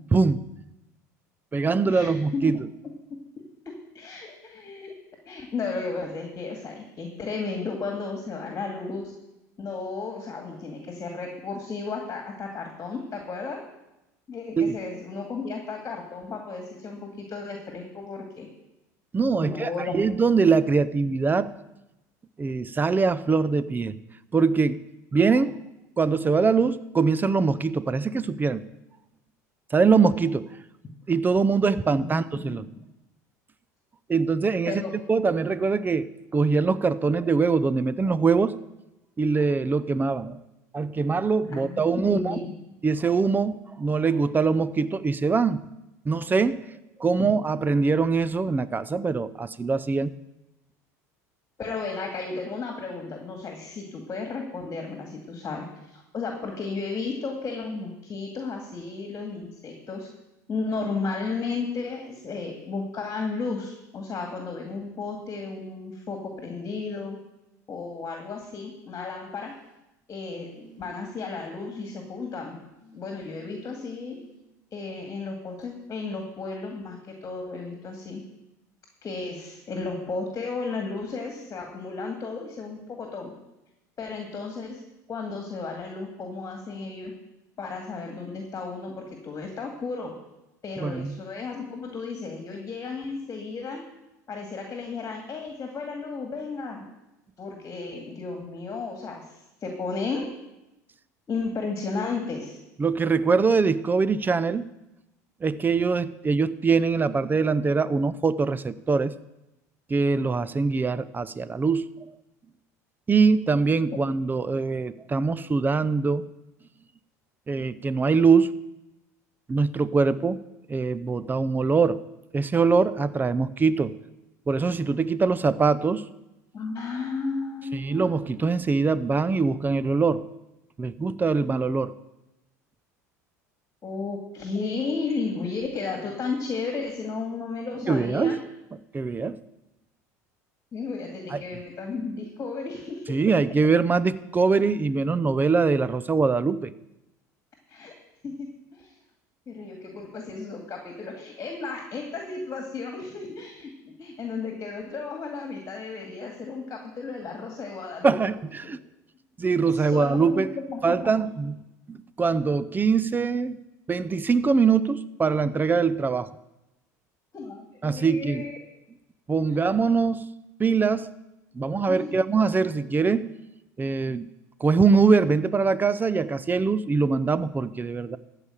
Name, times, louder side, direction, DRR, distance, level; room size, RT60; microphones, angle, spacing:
voice 1, 0.1-0.4 1.5-2.7 14.6-14.8 19.1-21.5 22.4-23.9 24.3-24.8 25.1-25.6 26.0-28.6 29.7-30.5 31.1-32.7 34.1-34.8 35.1-38.6 39.2-40.4 40.7-42.4 42.8-45.7 46.0-46.6 47.0-50.1 90.8-91.1 102.8-104.7 105.4-109.1 109.9-111.9 113.1-116.3 117.5-118.5 119.5-120.4 120.7-122.0 122.3-123.9 124.5-126.0 127.7-130.3 130.8-131.9 137.9-138.4 138.9-139.4 141.3-141.4 143.1-146.7 158.0-158.8 159.4-160.5 160.8-161.6 161.9-163.6 163.9-166.3 167.8-168.4 169.3-170.2 170.6-171.1 171.5-173.3 173.8-174.3 174.6-178.2, right 4 dB, 20° right, 16 dB, 0.7 m, -23 dB
voice 2, 1.9-2.4 3.1-3.2 3.9-4.9 5.3-9.1 9.6-13.6 14.3-18.5 19.4-20.0 31.8-32.5 34.7-34.9 41.4-42.7 47.2-47.3 51.6-60.1 60.5-67.2 67.7-69.5 70.1-72.6 72.9-74.2 74.7-78.2 79.0-83.3 84.0-84.8 85.1-87.1 87.6-90.1 90.6-93.8 94.3-96.9 97.4-100.3 101.3-102.6 113.9-114.0 126.5-128.4 133.8-138.4 140.7-143.2 147.7-147.9 148.2-148.9 149.5-158.1 158.6-158.7 159.7-161.2 167.3-168.6 169.5-169.6 171.9-172.2, left 4 dB, 35° left, 3 dB, 2.0 m, -34 dB
sound 1, 69.2-69.8 70.5-71.2 71.6-72.1 72.8-74.4 75.6-75.7, right 1 dB, 50° right, 3.4 m, -53 dB
14.5 x 5.0 x 9.0 m, 0.94 s
hypercardioid pair, 75°, 9 cm